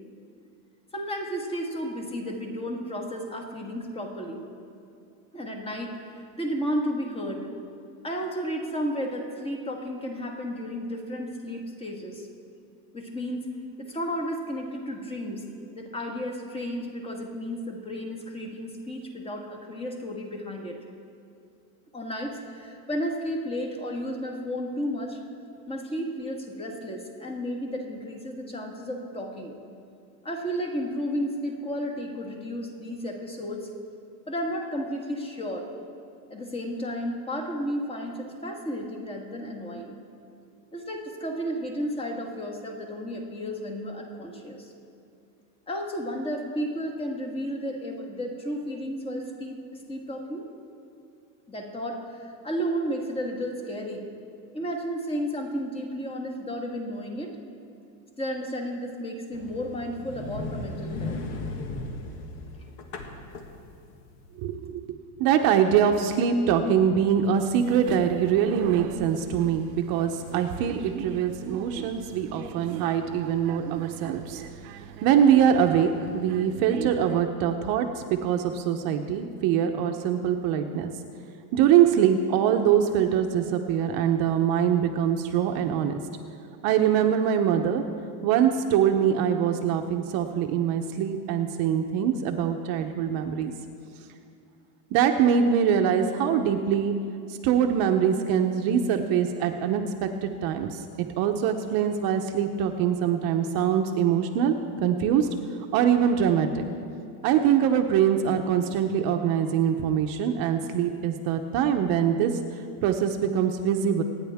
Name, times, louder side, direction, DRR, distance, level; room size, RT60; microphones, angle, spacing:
voice 1, 0.9-4.4 5.3-7.5 8.0-12.3 12.9-20.8 21.9-25.2 25.7-29.6 30.2-33.7 34.3-35.7 36.3-39.9 40.7-44.7 45.7-50.5 51.5-54.1 54.5-57.4 58.2-61.2, equal, 15° left, 2 dB, 1.7 m, -33 dB
sound 1, 59.3-64.3, left 2 dB, 60° left, 1.7 m, -36 dB
voice 2, 64.4-74.4 75.0-80.9 81.5-86.0 86.6-87.8 88.2-93.5 94.9-96.9 97.3-105.3 105.7-106.7 107.2-114.0, right 8 dB, 50° right, 5 dB, 0.9 m, -23 dB
sound 2, 66.8-77.2, right 11 dB, 85° right, 0.9 m, -40 dB
25.5 x 9.9 x 3.6 m, 2.5 s
supercardioid pair, 145°, 44 cm